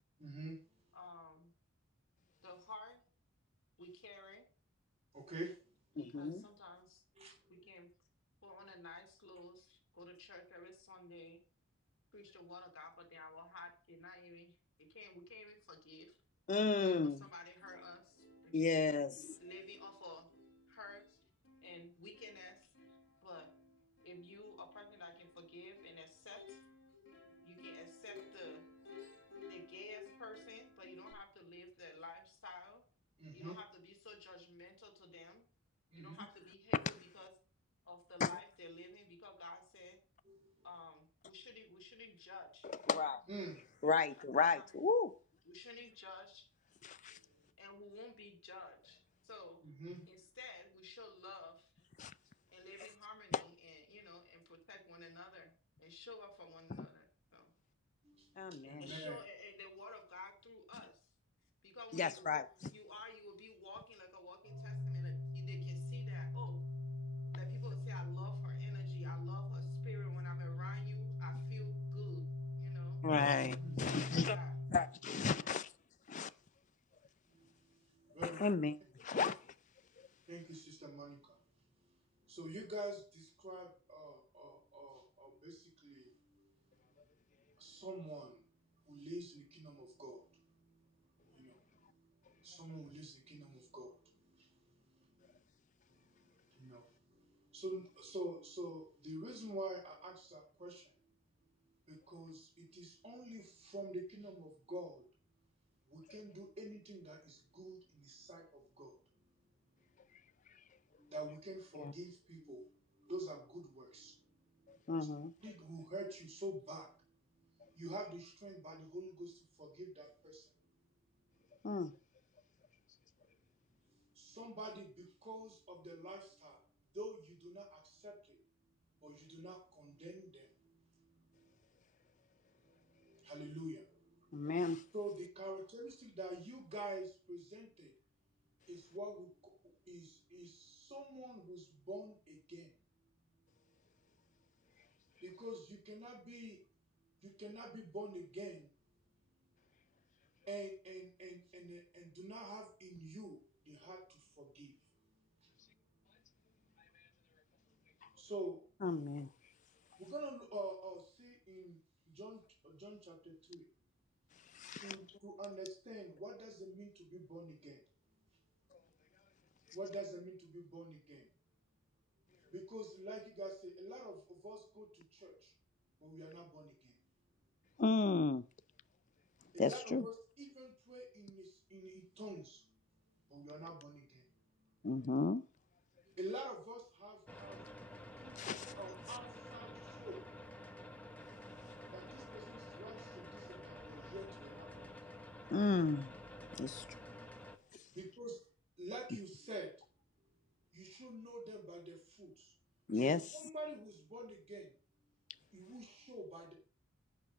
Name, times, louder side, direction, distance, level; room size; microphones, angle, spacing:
voice 1, 0.2-0.8 5.1-5.6 7.2-7.7 16.8-16.9 27.2-27.6 33.2-33.5 35.9-36.3 40.2-40.7 43.3-43.6 47.1-47.4 49.6-50.1 58.0-58.4 58.6-59.2 67.3-67.4 73.4-73.8 77.3-78.4 80.3-81.4 81.9-82.0 82.3-86.5 86.9-87.0 87.6-88.4 88.8-90.9 91.2-95.4 95.9-101.0 101.9-105.0 105.9-109.0 111.0-114.8 115.4-117.0 117.3-120.5 123.9-126.6 126.9-128.4 129.0-131.5 132.7-134.5 134.9-137.9 138.7-142.7 145.2-146.6 147.2-148.7 150.5-154.8 155.1-155.8 156.1-156.2 156.6-156.8 157.6-157.8 158.2-158.6 160.0-161.8 162.1-163.7 164.8-167.9 169.7-171.3 172.5-175.5 176.0-177.0 179.5-184.2 184.5-184.8 186.1-187.6 188.2-190.2 191.9-195.2 197.9-198.4 198.8-199.7 200.7-202.5 202.9-204.7 205.5-206.5, right 1 dB, 35° right, 3.1 m, -49 dB
voice 2, 0.9-1.5 2.4-3.0 3.8-4.5 6.0-7.0 7.5-7.9 8.4-11.4 12.1-14.6 14.9-16.2 17.0-18.7 19.4-20.3 20.7-21.2 21.6-22.7 23.2-23.5 24.0-26.6 27.4-28.6 29.5-32.8 33.3-35.5 36.0-37.3 37.8-40.0 40.6-42.7 44.4-44.8 45.4-46.5 47.6-49.6 50.1-51.7 52.5-55.5 55.8-57.1 57.3-57.5 58.6-61.1 61.6-62.3 62.7-66.6 67.3-72.2 72.6-73.0 73.9-74.6, left 3 dB, 85° left, 3.2 m, -53 dB
voice 3, 6.0-6.4 16.5-17.2 18.5-19.3 36.8-36.9 38.2-38.3 42.9-43.2 43.8-45.2 46.8-47.2 52.0-52.1 53.3-53.4 56.8-56.9 58.4-58.8 61.9-62.7 73.0-74.4 74.7-75.7 76.1-76.3 78.2-79.4 111.8-111.9 114.9-115.3 121.6-121.9 134.3-134.8 158.8-159.3 164.5-165.0 177.8-178.5 179.6-180.0 184.8-185.5 188.4-188.7 195.5-196.1 196.6-196.8 202.9-203.2, left 4 dB, 40° left, 0.5 m, -34 dB
Plucked string instrument, 17.3-17.4 17.6-31.1, left 4 dB, 60° left, 4.4 m, -59 dB
Organ, 64.4-75.3, left 2 dB, 85° right, 2.7 m, -42 dB
sound 1, 187.3-197.6, left 1 dB, 5° left, 0.9 m, -52 dB
11.0 x 6.0 x 6.5 m
head